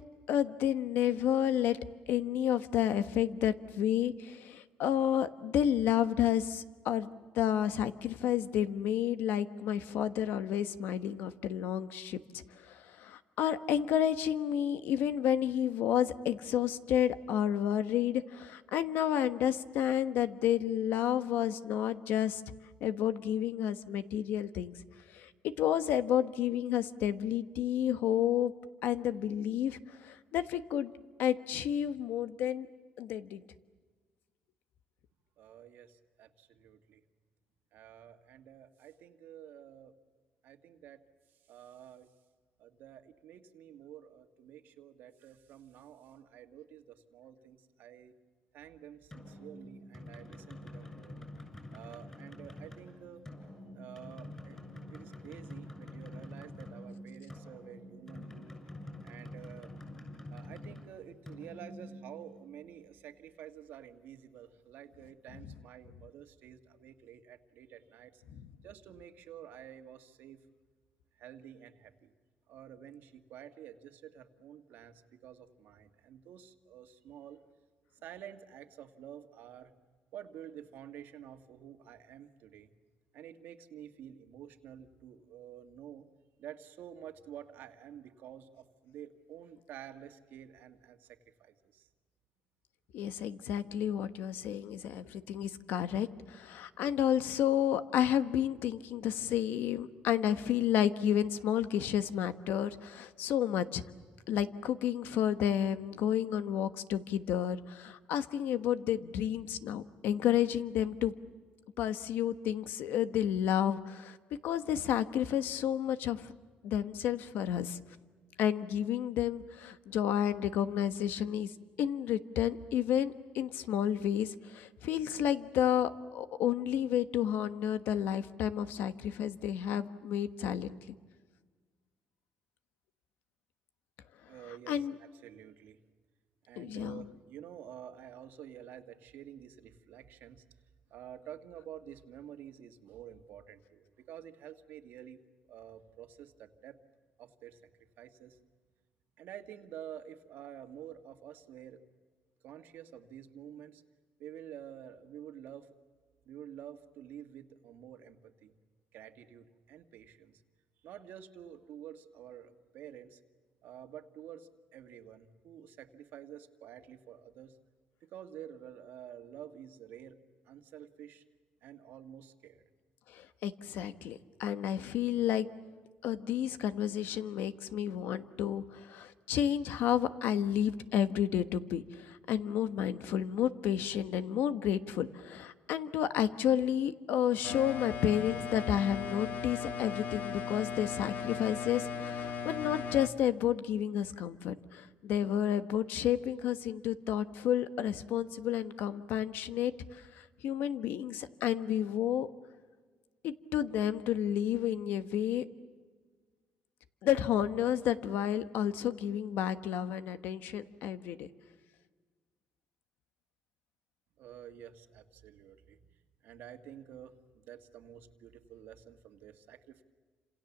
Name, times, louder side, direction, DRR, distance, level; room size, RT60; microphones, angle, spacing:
voice 1, 0.3-1.8 2.1-7.1 7.3-22.4 22.8-24.7 25.1-28.5 28.8-30.9 31.2-32.7 33.0-33.4 68.3-68.5 92.9-103.8 104.3-111.1 111.8-114.2 114.4-116.3 116.6-117.8 118.4-121.5 121.8-130.8 134.7-135.0 136.6-137.0 173.1-175.5 176.0-202.3 203.2-205.5 207.0-211.3, left 10 dB, 85° left, 11 dB, 1.3 m, -31 dB
voice 2, 35.4-37.0 37.7-39.9 40.4-41.0 41.5-42.1 42.6-48.1 48.5-51.2 51.7-53.2 53.7-54.6 54.9-58.5 59.0-59.7 60.3-68.2 68.6-70.4 71.2-72.1 72.5-77.4 78.0-79.7 80.1-82.7 83.1-86.1 86.4-91.1 91.4-91.9 134.3-135.8 136.5-140.4 140.9-145.2 145.5-146.8 147.2-147.6 148.0-148.4 149.2-151.8 152.4-153.8 154.2-155.7 156.3-158.5 158.9-160.4 160.8-163.2 163.6-167.6 168.1-170.2 170.5-171.2 171.6-172.7 214.2-215.8 216.2-219.8, right 10 dB, 80° right, 6 dB, 1.9 m, -50 dB
Dhol outside, 49.1-62.7, left 1 dB, 15° left, 7.1 m, -47 dB
sound 1, 187.4-193.1, left 6 dB, 60° left, 2.2 m, -37 dB
29.5 x 27.5 x 7.3 m, 1.5 s
cardioid pair, 125°, 3 cm